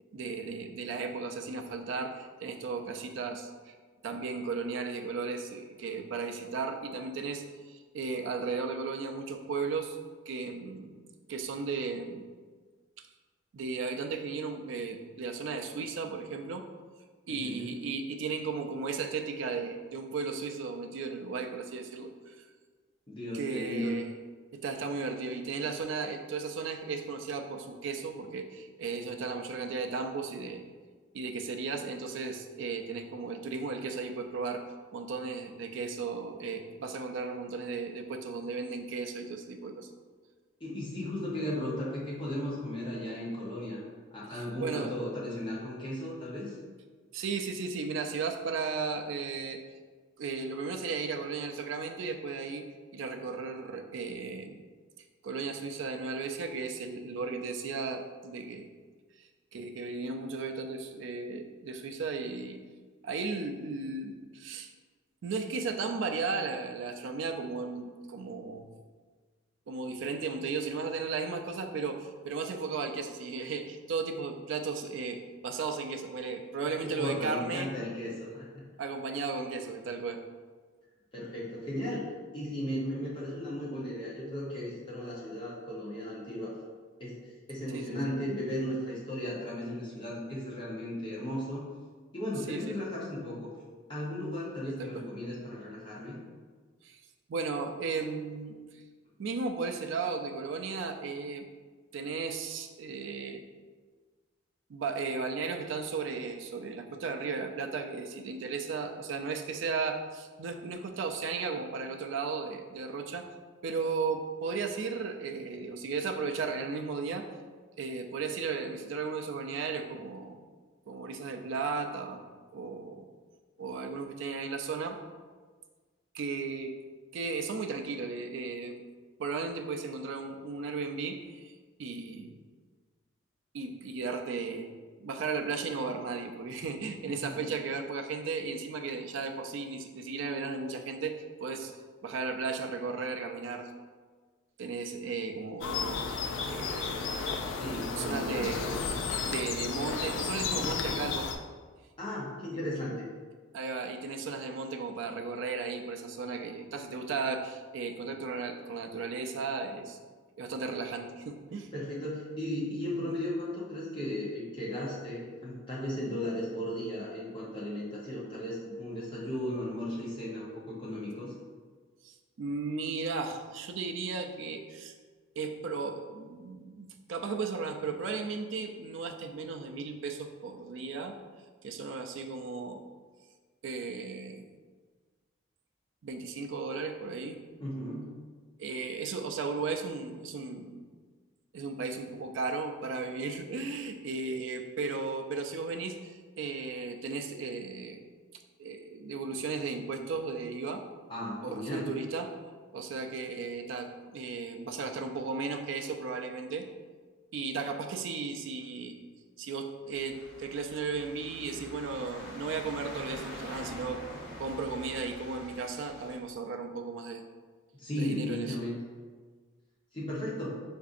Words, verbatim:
de, de, de la época, o sea, sin faltar. Tenés todo casitas también coloniales de colores que, para visitar, y también tenés eh, alrededor de Colonia muchos pueblos que, que son de, de habitantes que vinieron eh, de la zona de Suiza, por ejemplo, y, y, y tienen como, como esa estética de, de un pueblo suizo metido en Uruguay, por así decirlo. Dios que está, está muy divertido. Y tenés la zona, toda esa zona es conocida por su queso, porque eh, es donde está la mayor cantidad de tambos y de, y de queserías. Entonces eh, tenés como el turismo del queso, ahí puedes probar montones de queso, eh, vas a encontrar montones de, de puestos donde venden queso y todo ese tipo de cosas. Y, y sí, justo quería preguntarte qué podemos comer allá en Colonia. ¿Algún bueno, plato tradicional con queso, tal vez? Sí, sí, sí, sí. Mira, si vas para... Eh, eh, lo primero sería ir a Colonia del Sacramento y después de ahí ir a recorrer eh, Colonia Suiza de Nueva Helvecia, que es el lugar que te decía de que, que, que vinieron muchos habitantes eh, de Suiza, y ahí el, el, no es que sea tan variada la, la gastronomía como, como, como diferente de Montevideo, sino vas a tener las mismas cosas, pero, pero más enfocado al queso, ¿sí? eh, todo tipo de platos eh, basados en queso, probablemente algo de carne acompañado con queso, tal cual. Perfecto, genial. Y sí, me, me, me parece una muy buena idea. Yo creo que visitar una ciudad colonial antigua es, es emocionante, sí, sí. Beber nuestra historia a través de una ciudad es realmente hermoso. Y bueno, sí, sí, relajarse un poco. ¿Algún lugar tal vez que me recomiendas para relajarme? Bueno, eh, mismo por ese lado de Colonia eh, tenés eh, ba eh, balnearios que están sobre, sobre las costas del Río de la Plata, que si te interesa, o sea, no es que sea, no es, no es costa oceánica como para el otro lado de, de Rocha, pero podrías ir, eh, o si querés aprovechar en el mismo día, eh, podrías ir a visitar alguno de esos balnearios como, como Brisas de Plata o, o algunos que estén ahí en la zona, que, que son muy tranquilos. Eh, eh, probablemente puedes encontrar un, un Airbnb y, y, y darte, bajar a la playa y no ver a nadie, porque en esa fecha hay que ver poca gente, y encima que ya de por sí ni, ni siquiera en verano hay mucha gente, puedes bajar a la playa, recorrer, caminar. Tenés eh, como zonas de, de, de monte, zonas como monte acá. Ah, qué interesante. Ahí va, y tenés zonas de monte como para recorrer ahí por esa zona, que si te gusta eh, el contacto con la, con la naturaleza, es, es bastante relajante. Perfecto. ¿Y, y en promedio cuánto crees que, que gaste, tal vez en dólares por día, en cuanto a alimentación? Tal vez un desayuno, almuerzo y cena un poco económicos. Mira, yo te diría que es pro... capaz que puedes ahorrar, pero probablemente no gastes menos de mil pesos por día, que son así como eh, veinticinco dólares por ahí. Uh-huh. eh, eso, o sea, Uruguay es un, es un, es un país un poco caro para vivir, eh, pero, pero si vos venís, eh, tenés eh, eh, devoluciones de impuestos de I V A. Ah, por ser turista, o sea que eh, ta, eh, vas a gastar un poco menos que eso probablemente, y ta, capaz que si, si, si vos eh, te creas un Airbnb y decís, bueno, no voy a comer todo el día sino compro comida y como en mi casa, también vas a ahorrar un poco más de, sí, de dinero en eso. Sí, perfecto.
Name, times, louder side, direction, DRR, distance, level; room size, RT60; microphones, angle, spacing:
voice 1, 0.1-3.7 4.0-10.0 10.3-11.0 11.3-12.3 13.5-16.7 17.3-22.4 23.3-24.1 24.5-30.6 31.1-34.6 34.9-39.9 44.3-44.9 47.1-49.6 50.2-52.6 52.9-54.6 55.2-58.7 59.2-62.6 63.0-64.7 65.2-68.7 69.7-77.7 78.8-80.2 87.7-88.1 92.5-93.0 94.6-95.0 96.8-97.0 97.3-98.6 99.2-101.5 101.9-103.4 104.7-113.3 113.6-117.3 117.8-120.4 120.9-122.2 122.5-123.1 123.6-125.0 126.1-126.7 127.1-128.9 129.2-131.5 131.8-132.4 133.5-134.7 135.0-141.1 141.4-141.7 142.0-143.7 144.6-146.1 146.5-147.2 147.8-148.9 149.2-151.3 152.5-152.7 153.5-160.0 160.4-161.7 172.0-174.9 175.4-181.2 181.6-182.8 183.6-184.4 186.0-187.4 188.6-190.8 191.5-198.1 198.6-200.9 201.4-202.4 202.7-206.7 207.3-209.0 209.4-214.0 214.4-217.2 218.0-218.6, right 4 dB, 70° right, 5 dB, 0.4 m, -35 dB
voice 2, 17.3-17.7 23.1-23.9 40.6-43.8 44.1-46.5 76.7-78.6 81.1-82.1 82.3-86.6 87.0-87.2 87.5-91.7 92.1-93.5 93.9-96.2 137.2-137.5 147.6-148.5 152.0-153.1 161.7-171.3 187.6-188.1 201.1-201.9 217.8-218.8 219.9-220.6, left 1 dB, 25° left, -6 dB, 0.7 m, -36 dB
sound 1, 145.6-151.4, left 5 dB, 70° left, 0.3 m, -33 dB
sound 2, 209.9-216.2, left 1 dB, 55° left, 1.1 m, -45 dB
4.7 x 2.6 x 2.4 m, 1.5 s
head